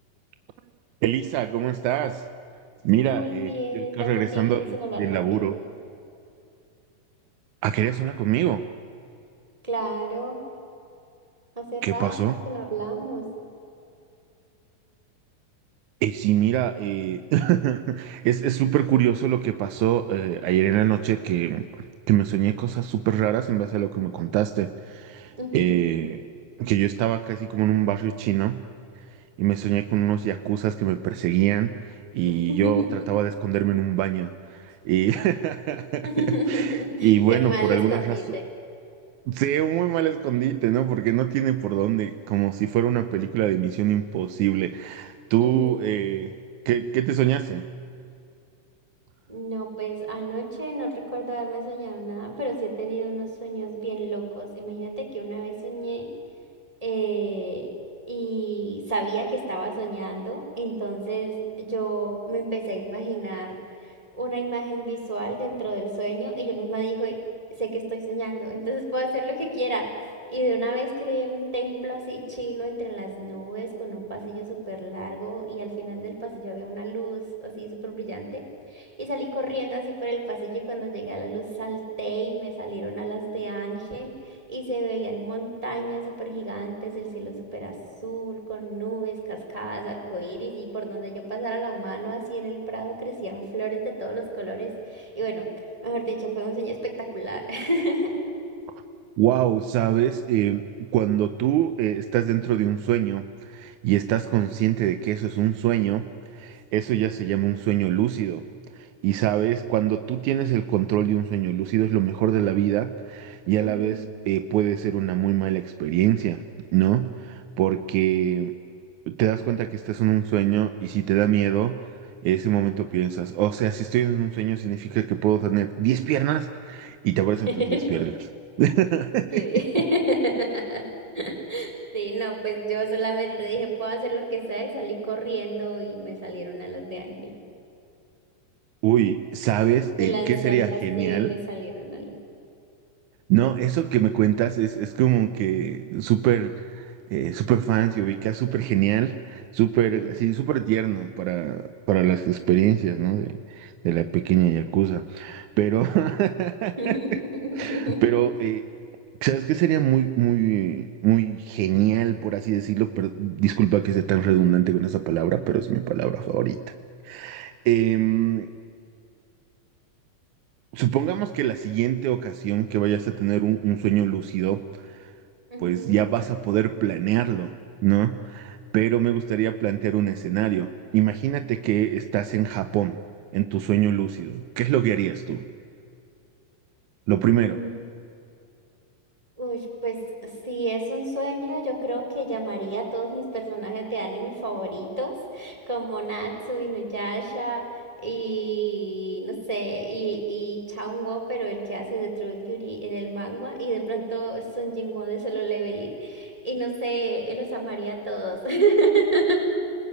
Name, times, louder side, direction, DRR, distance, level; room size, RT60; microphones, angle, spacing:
voice 1, 1.0-2.3 2.8-5.6 7.6-8.6 11.8-12.4 16.0-26.2 26.6-28.6 29.4-32.8 33.1-36.1 36.5-36.7 37.0-38.4 39.3-46.3 46.7-47.7 99.2-108.4 108.7-116.4 116.7-118.5 119.1-121.9 122.2-128.1 128.6-129.5 138.8-141.3 143.3-157.0 157.6-158.6 159.2-166.6 167.0-168.5 170.7-175.1 175.6-177.5 177.8-183.0 183.3-185.5 187.1-187.6, right 12 dB, 75° right, 10 dB, 2.0 m, -24 dB
voice 2, 3.0-5.5 9.6-10.4 11.6-12.2 12.4-13.3 25.4-25.8 32.3-33.1 36.0-38.5 45.4-45.8 49.3-56.1 56.8-57.7 58.1-63.6 64.2-67.2 67.6-69.9 70.3-78.4 78.7-87.8 88.0-95.5 95.8-98.2 113.6-114.0 127.5-127.8 129.3-130.8 131.1-137.3 139.9-142.0 149.9-150.1 156.8-158.0 175.5-176.0 187.4-187.7 189.4-197.7 198.0-209.4, right 2 dB, 10° right, 1 dB, 4.4 m, -29 dB
30.0 x 20.0 x 9.4 m, 2.6 s
omnidirectional pair, 3.9 m